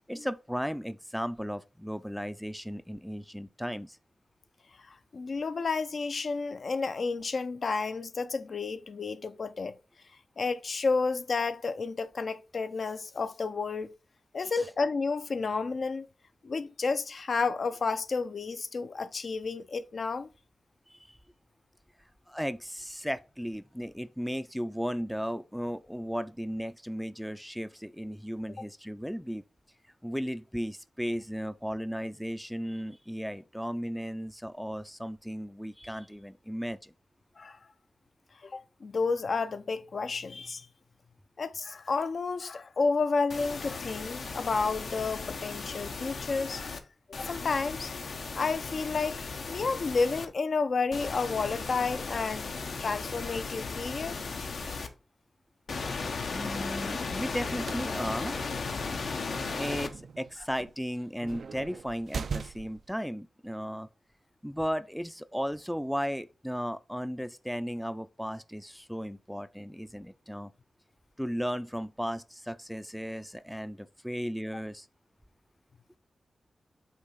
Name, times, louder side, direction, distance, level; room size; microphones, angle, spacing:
voice 1, 0.1-4.0 14.4-14.7 20.9-21.2 22.3-29.4 30.0-36.9 56.3-58.4 59.6-63.9 64.4-70.5 71.2-74.9, equal, ahead, 0.4 m, -35 dB
voice 2, 4.9-9.8 10.4-13.9 14.3-16.1 16.4-20.3 37.4-37.6 38.4-40.7 41.4-46.8 47.2-47.9 48.4-52.5 52.8-54.2, left 4 dB, 60° left, 0.6 m, -31 dB
sound 1, 43.3-46.8 47.1-50.3 50.9-54.9 55.7-59.9, left 4 dB, 75° left, 1.0 m, -36 dB
sound 2, 57.6-62.9, right 6 dB, 75° right, 0.3 m, -41 dB
8.3 x 2.9 x 5.5 m
wide cardioid pair, 120°, 0 cm